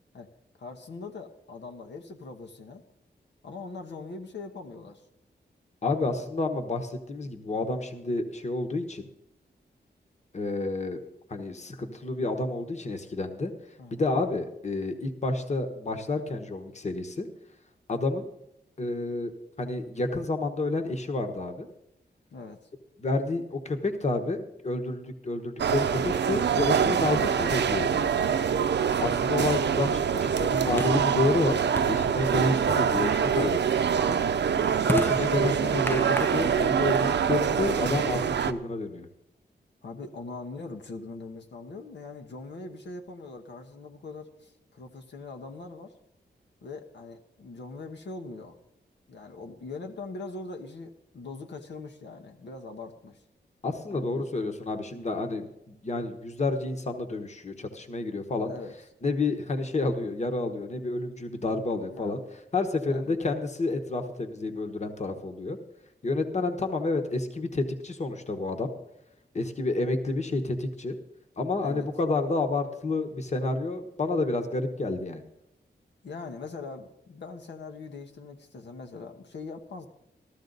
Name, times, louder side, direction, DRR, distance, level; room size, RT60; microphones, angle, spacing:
voice 1, 0.6-2.8 3.4-5.0 6.1-6.2 7.3-7.6 13.8-14.1 22.3-22.7 29.2-29.5 39.8-45.9 46.6-48.6 49.1-53.2 53.9-54.3 58.5-58.7 61.9-62.2 62.9-63.2 71.6-71.9 76.0-79.9, left 3 dB, 80° left, 4 dB, 1.1 m, -42 dB
voice 2, 5.8-9.1 10.3-11.0 11.3-13.5 13.9-17.3 17.9-18.3 18.8-19.3 19.6-21.7 23.0-28.3 29.0-31.6 31.9-34.2 34.9-39.0 53.6-58.5 59.0-62.2 62.5-65.6 66.0-68.7 69.3-71.0 71.4-75.2, left 3 dB, 40° left, 5 dB, 1.1 m, -29 dB
sound 1, 25.6-38.5, right 7 dB, 75° right, 0.6 m, -25 dB
sound 2, 30.8-38.5, left 1 dB, 10° left, 0.4 m, -39 dB
13.5 x 13.5 x 4.0 m, 0.80 s
wide cardioid pair, 115°, 18 cm